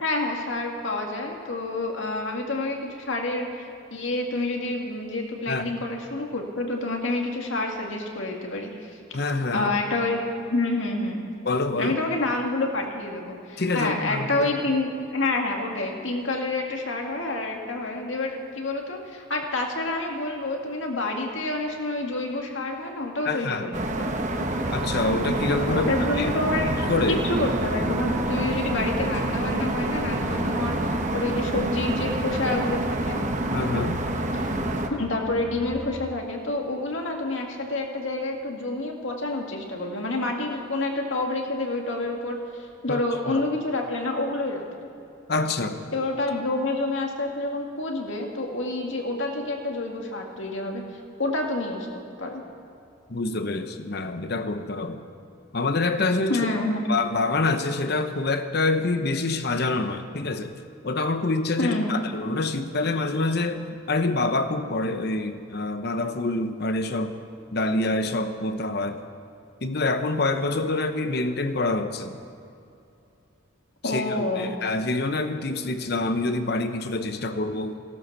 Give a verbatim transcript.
হ্যাঁ, হ্যাঁ, সার পাওয়া যায়। তো আ আমি তোমাকে কিছু সারের ইয়ে তুমি যদি উম যেহেতু হ্যাঁ, প্ল্যান্টিং করা শুরু করছো, তো তোমাকে আমি কিছু সার সাজেস্ট করে দিতে পারি। হ্যাঁ, আ হ্যাঁ, একটা ওই হুম, হুম, হুম। বলো বলো। আমি তোমাকে নামগুলো পাঠিয়ে দেবো। ঠিক আছে, হ্যাঁ, আমাকে একটা নামগুলো ওই পাঠাও। পিঙ্ক হ্যাঁ, হ্যাঁ, ওটাই। পিঙ্ক কালারের একটা সার হয় আর আরেকটা হয়। এবার কি বলতো? আর তাছাড়া আমি বলবো তুমি না বাড়িতে অনেক সময় ওই জৈব সার হয় না? ওটাও হ্যাঁ, তৈরি হ্যাঁ। করতে পারো। আচ্ছা, ওটা কিরকম ভাবে ওটার জন্য বানাই? তোমার কি করে? কিচ্ছু করতে হবে না। তোমার তুমি যদি বাড়িতে রান্না বান্না হয় না, রান্না তোমার ওই যে সবজির যে খোসাগুলো থাকে, হ্যাঁ, হ্যাঁ, তারপরে ডিমের খোসা থাকে, তো ওগুলো না তুমি একসাথে একটা জায়গায় একটু জমিয়ে পচানোর চেষ্টা করবে। মানে মাটির কোনো একটা টব রেখে দেবে, ওই টবের উপর ধরো আচ্ছা, অন্য কিছু রাখলে না, ওগুলোই রাখবে। আচ্ছা, এবার ওটা জমে জমে আস্তে আস্তে যখন পচবে, তো ওই যে ওটা থেকে একটা জৈব সার তৈরি হবে, ওটা তুমি ইউজ করতে পারো। বুঝতে পেরেছি। হ্যাঁ, এটা করতে হবে। আমাদের একটা আসলে ছোট হুম, বা- বাগান আছে, সেটা খুব একটা আর কি বেশি সাজানো নয়, ঠিক আছে। ওটা আমার খুব ইচ্ছা আছে হুম, একটু হুম, সাজানো। ওটা শীতকালে মাঝে মাঝে আর কি বাবা খুব করে ওই আহ, গাঁদা ফুল আর এসব ডালিয়া এসব পোঁতা হয়, কিন্তু এখন কয়েক বছর ধরে আর কি মেনটেন করা হচ্ছে না। সেই জন্য ও হ্যাঁ, সেই জন্য আর কি টিপস নিচ্ছিলাম, আমি যদি পারি কিছুটা চেষ্টা করব।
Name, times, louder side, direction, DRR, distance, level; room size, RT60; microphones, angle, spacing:
voice 1, 0.0-9.2 9.5-11.2 11.8-24.5 25.8-26.7 27.1-33.2 34.9-44.9 45.9-50.8 51.2-51.9 52.2-52.4 56.3-56.8 61.6-62.0 73.8-74.5, left 2 dB, 65° left, 1 dB, 2.0 m, -28 dB
voice 2, 9.1-9.7 11.4-12.0 13.6-14.5 23.2-23.7 24.7-25.9 26.2-26.3 26.6-27.2 33.5-34.0 42.9-43.0 43.3-43.4 45.3-45.9 53.1-55.1 55.5-56.4 56.9-60.5 60.8-67.1 67.5-69.0 69.6-72.2 73.8-77.8, left 2 dB, 50° left, 9 dB, 0.9 m, -26 dB
ceiling fan high speed smooth, 23.7-34.9, right 1 dB, 35° right, 1.0 m, -27 dB
sound 1, 24.5-36.0, right 1 dB, 15° right, 1.5 m, -37 dB
16.0 x 12.5 x 6.7 m, 2.6 s
head